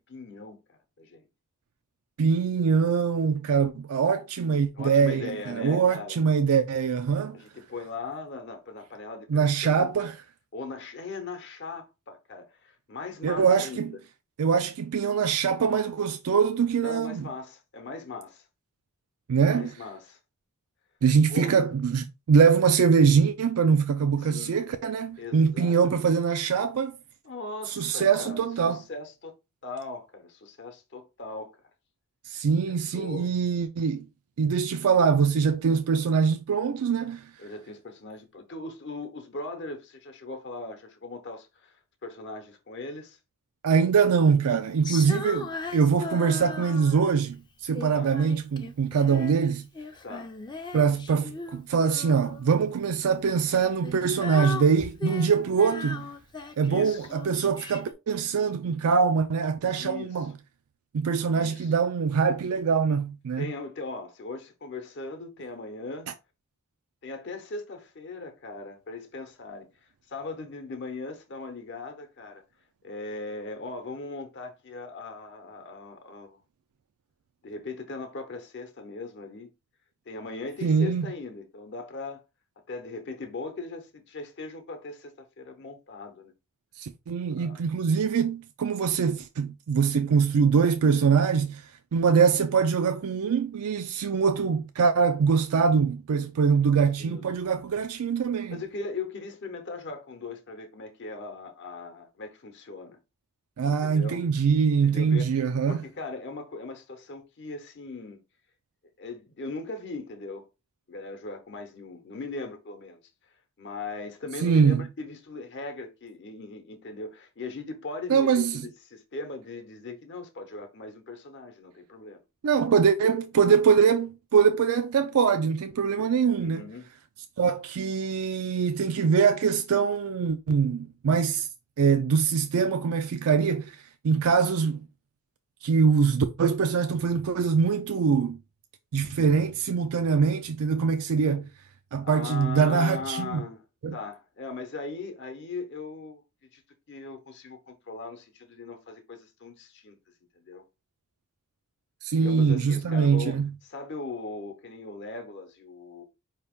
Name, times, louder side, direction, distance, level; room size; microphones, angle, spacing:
voice 1, 0.1-1.3 4.7-6.2 7.3-10.1 10.5-14.0 16.8-18.5 19.4-20.2 21.3-21.6 24.2-24.6 25.2-26.1 27.2-29.3 29.6-31.6 32.7-33.4 37.4-41.8 42.0-43.2 47.9-48.1 50.0-50.3 56.7-57.1 59.8-60.3 61.3-61.7 62.2-62.4 63.4-66.1 67.0-72.4 72.8-76.4 77.4-79.5 80.1-82.2 82.7-86.3 87.4-87.6 97.0-97.3 98.5-103.0 103.7-104.2 104.8-105.3 105.7-108.2 109.0-110.5 110.9-113.0 113.6-122.2 126.4-126.9 142.0-143.6 143.9-146.6 146.9-150.0 150.4-150.6 152.1-156.0, left 3 dB, 50° left, 0.8 m, -39 dB
voice 2, 2.2-7.4 9.3-10.2 13.2-13.9 14.4-17.2 19.3-19.7 21.0-26.9 27.7-28.8 32.3-34.0 34.4-37.2 43.6-49.7 50.7-56.1 56.6-60.3 60.9-63.5 80.6-81.1 86.8-91.6 91.9-98.6 103.6-105.8 114.4-114.9 118.1-118.6 122.4-126.6 127.4-131.5 131.8-133.8 134.0-134.8 135.6-138.4 138.9-141.5 141.9-143.4 143.8-144.0 152.0-153.5, right 6 dB, 85° right, 0.4 m, -23 dB
Female singing, 44.8-47.2 47.7-49.5 49.8-52.6 53.4-57.9, left 3 dB, 20° left, 0.5 m, -38 dB
5.0 x 2.8 x 3.5 m
head